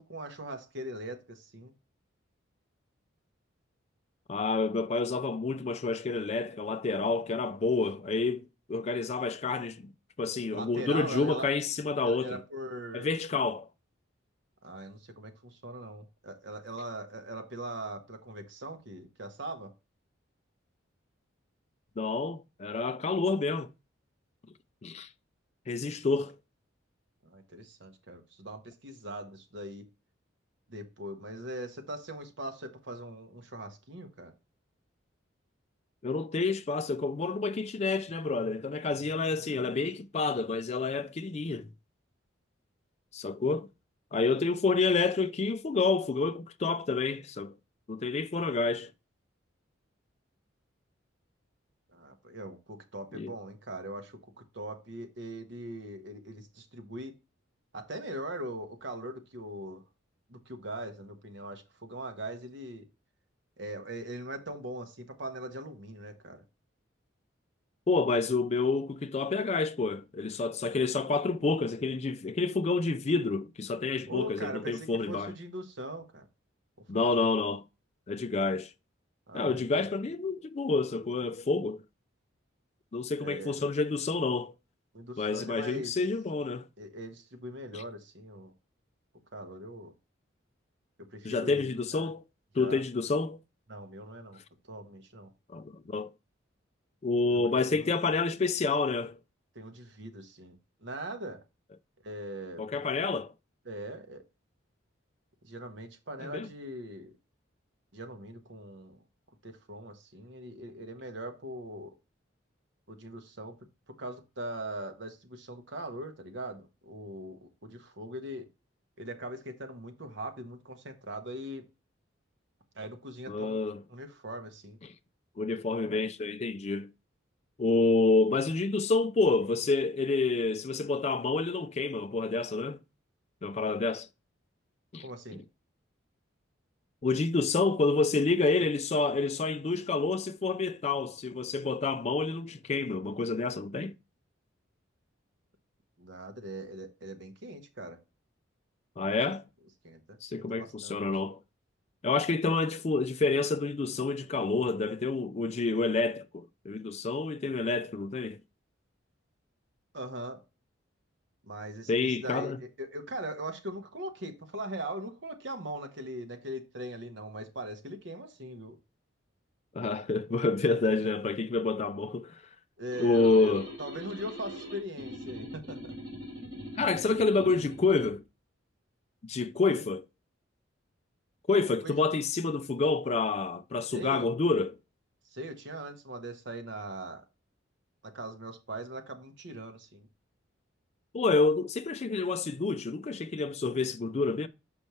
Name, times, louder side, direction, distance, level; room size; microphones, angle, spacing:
voice 1, 0.0-1.7 10.5-11.5 12.0-13.1 14.6-19.7 27.2-29.8 30.7-34.3 51.9-57.1 57.7-59.8 60.3-62.9 63.6-66.4 74.1-76.3 76.9-77.3 79.3-79.6 83.2-83.5 84.9-85.9 86.8-88.5 89.3-89.9 91.1-92.1 92.6-92.8 93.7-94.4 94.7-95.3 97.3-98.0 99.5-101.4 102.0-102.8 103.6-104.2 105.4-107.1 107.9-109.0 109.4-111.9 112.9-113.6 114.0-118.5 119.0-121.6 122.7-123.6 123.9-124.8 135.0-135.4 146.0-148.0 149.8-150.2 150.5-151.1 159.9-160.4 161.5-168.7 170.6-171.0 172.8-175.9 179.7-179.8 181.8-182.2 183.9-184.3 185.3-187.2 188.0-190.1, right 1 dB, 65° right, 1.2 m, -40 dB
voice 2, 4.3-9.9 10.2-12.4 12.9-13.7 22.0-23.7 24.8-25.1 25.7-26.3 36.0-41.7 43.1-43.7 44.1-47.5 47.9-48.9 53.2-53.3 67.9-75.3 76.9-77.6 78.1-78.7 79.3-81.8 82.9-84.5 85.2-86.7 87.7-87.8 91.2-92.2 92.5-93.4 95.5-96.1 97.0-99.2 102.6-103.3 106.2-106.5 123.3-123.8 124.8-124.9 125.4-126.9 127.6-132.8 133.4-134.1 134.9-135.0 137.0-144.0 149.0-149.4 150.2-151.4 152.0-158.4 161.9-162.6 169.7-172.4 173.0-173.7 176.8-178.2 179.3-180.0 181.5-184.8 191.1-194.5, left 3 dB, 35° left, 0.4 m, -28 dB
sound 1, 172.9-178.1, equal, 25° right, 3.7 m, -42 dB
6.8 x 5.3 x 3.1 m
head